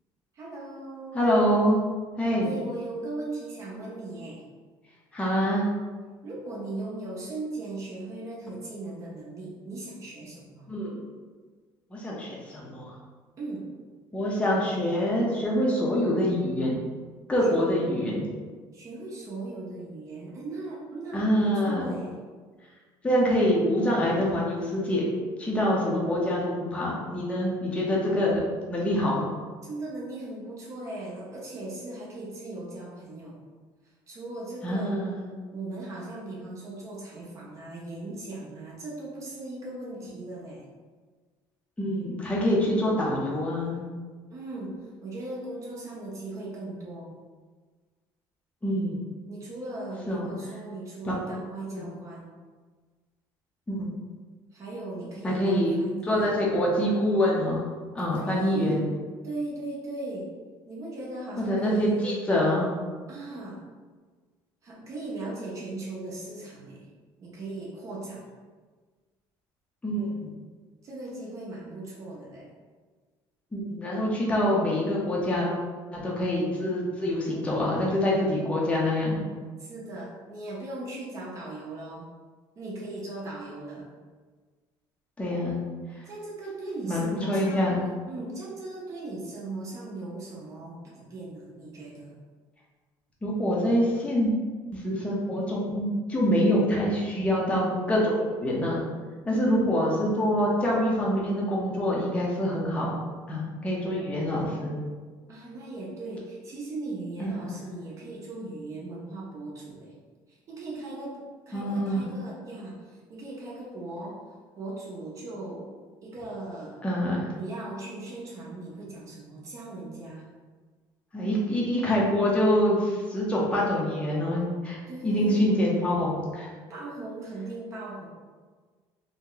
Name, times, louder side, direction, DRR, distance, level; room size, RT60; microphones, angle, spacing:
voice 1, 0.3-1.4 2.4-4.4 6.2-10.7 13.4-13.7 17.6-17.7 18.7-22.1 29.6-33.4 34.1-35.0 35.5-40.7 44.3-47.2 49.3-52.3 54.5-56.3 58.0-58.8 59.2-60.3 60.7-62.1 63.1-63.6 64.6-66.9 67.2-68.3 70.8-72.5 79.6-82.1 82.6-83.8 86.1-87.7 88.1-92.2 99.3-99.6 105.3-110.0 110.3-114.2 114.6-115.7 116.0-116.8 117.3-120.3 124.9-125.5 126.7-128.1, right 2 dB, 40° right, -5 dB, 0.7 m, -38 dB
voice 2, 1.1-1.8 2.2-2.5 5.1-5.6 10.7-11.0 11.9-12.9 14.1-16.8 17.3-18.3 21.1-21.9 23.0-25.0 25.4-28.4 28.7-29.3 34.6-35.2 41.8-43.8 48.6-49.0 50.1-50.3 51.0-51.2 51.7-51.8 53.7-53.8 55.2-55.8 56.0-57.6 57.9-58.8 61.4-62.7 69.8-70.1 73.5-75.5 75.9-79.2 85.2-85.6 86.9-87.8 93.2-94.3 94.7-98.8 99.3-102.9 103.3-104.8 107.4-107.5 111.5-112.0 116.8-117.3 121.1-124.8 125.0-126.5, equal, 15° left, -5 dB, 0.6 m, -25 dB
2.8 x 2.1 x 3.7 m, 1.5 s
cardioid pair, 130°, 9 cm